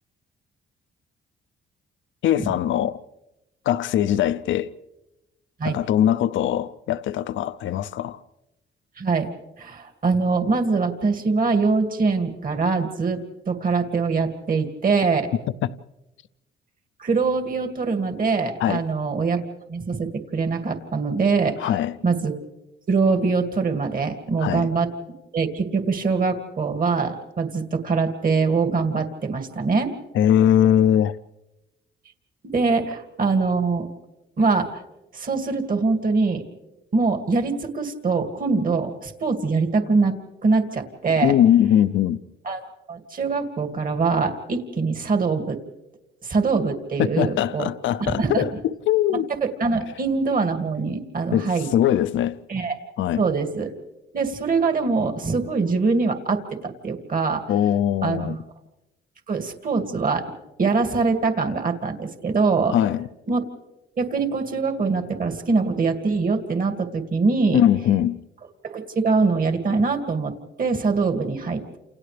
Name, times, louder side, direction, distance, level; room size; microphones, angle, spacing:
voice 1, 2.2-3.0 3.7-4.7 5.6-8.2 15.6-15.7 18.6-18.8 21.6-22.0 24.4-24.7 30.1-31.2 41.2-42.2 47.0-49.3 51.3-52.4 53.0-53.2 57.5-58.4 62.7-63.1 67.5-68.2, left 11 dB, 75° left, 0.6 m, -21 dB
voice 2, 9.0-9.3 9.6-13.2 13.5-15.3 17.0-19.4 19.7-21.7 22.0-22.4 22.9-24.9 25.3-30.0 32.4-33.9 34.4-34.7 35.1-36.4 36.9-40.2 40.4-41.3 42.5-45.6 46.2-47.7 48.0-48.5 49.4-51.7 52.5-52.8 53.2-53.7 54.1-57.4 58.0-58.4 59.3-60.2 60.6-62.8 63.3-63.4 64.0-67.6 68.6-71.8, right 4 dB, 45° right, 2.3 m, -23 dB
29.5 x 28.0 x 3.4 m
cardioid pair, 90°, 20 cm